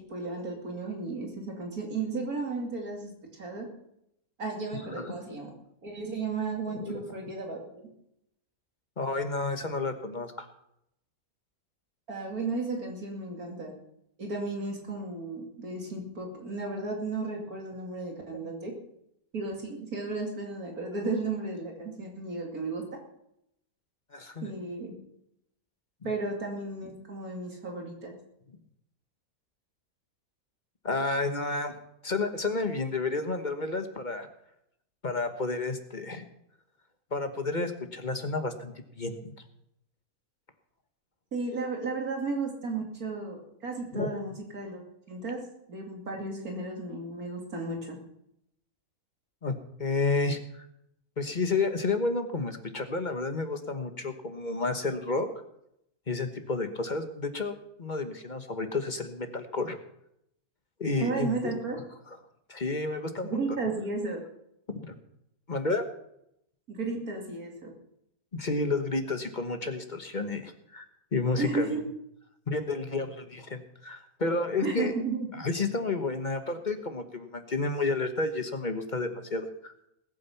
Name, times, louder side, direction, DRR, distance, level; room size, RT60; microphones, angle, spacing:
voice 1, 0.1-3.6 4.4-5.5 5.8-7.9 12.1-13.7 14.2-18.7 19.3-22.8 24.4-24.9 26.0-28.2 41.3-45.4 45.7-48.0 61.0-61.8 63.2-64.2 66.7-67.7 71.4-71.8 74.6-75.3, right 3 dB, 75° right, 1 dB, 3.0 m, -34 dB
voice 2, 4.7-5.2 6.7-7.0 9.0-10.5 18.3-18.5 24.1-24.5 30.8-31.7 32.0-34.3 35.0-36.2 37.1-39.3 43.9-44.1 49.4-50.7 51.2-55.3 56.1-59.8 60.8-61.5 62.5-63.4 64.8-65.0 65.5-65.8 68.3-70.8 71.1-71.7 72.5-74.9 75.3-79.7, left 3 dB, 35° left, 7 dB, 1.3 m, -31 dB
20.0 x 8.8 x 5.8 m, 0.77 s
omnidirectional pair, 1.6 m